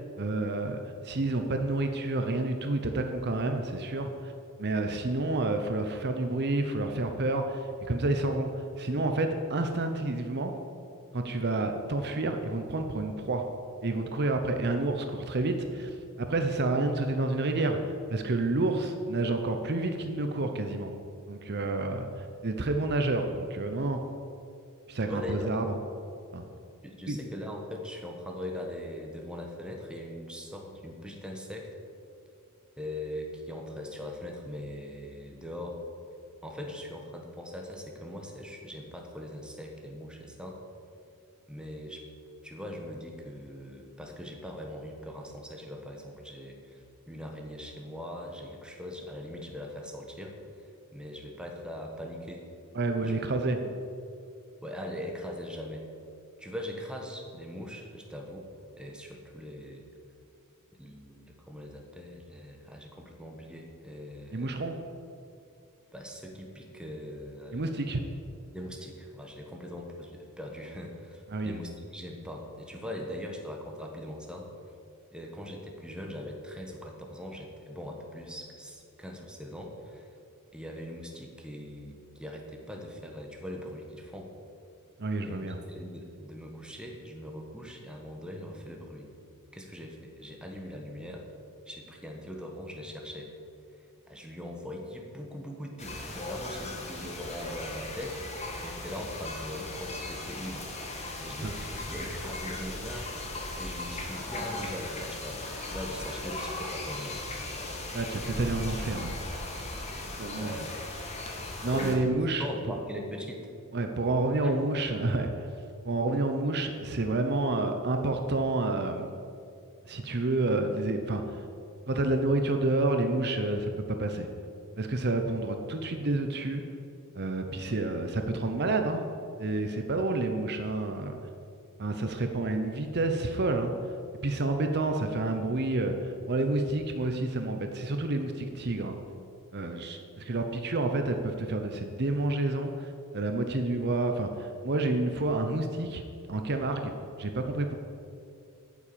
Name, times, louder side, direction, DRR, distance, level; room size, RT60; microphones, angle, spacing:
voice 1, 0.2-4.3 4.6-8.5 8.8-10.5 11.1-13.4 13.8-20.9 21.3-24.0 24.9-25.7 26.3-26.4 27.1-27.2 52.7-53.6 64.3-64.8 67.5-68.0 71.3-71.6 85.0-85.6 101.4-101.5 107.9-109.2 110.2-110.6 111.6-112.5 113.7-115.5 115.8-119.1 119.9-121.4 121.9-124.3 124.8-126.6 127.1-129.0 129.4-131.2 131.8-133.7 134.2-139.0 139.5-146.0 146.3-146.9 147.2-147.7, right 2 dB, 50° right, 5 dB, 0.8 m, -29 dB
voice 2, 25.1-25.6 26.8-31.7 32.8-35.8 36.4-40.6 41.5-42.0 42.4-46.8 47.1-50.4 50.9-52.5 53.0-53.1 54.6-55.8 56.4-58.5 58.8-59.8 60.8-64.5 65.9-67.8 68.5-74.5 75.1-80.1 80.5-84.3 85.3-85.4 85.7-89.1 89.5-91.2 91.7-93.3 94.1-98.2 98.6-100.7 101.2-107.2 110.3-110.8 111.2-111.5 111.7-112.1 112.4-113.5 114.4-114.5, left 1 dB, 5° right, 1 dB, 1.3 m, -41 dB
sound 1, 95.8-111.9, left 2 dB, 30° left, 1.7 m, -38 dB
9.3 x 7.4 x 8.5 m, 2.5 s
head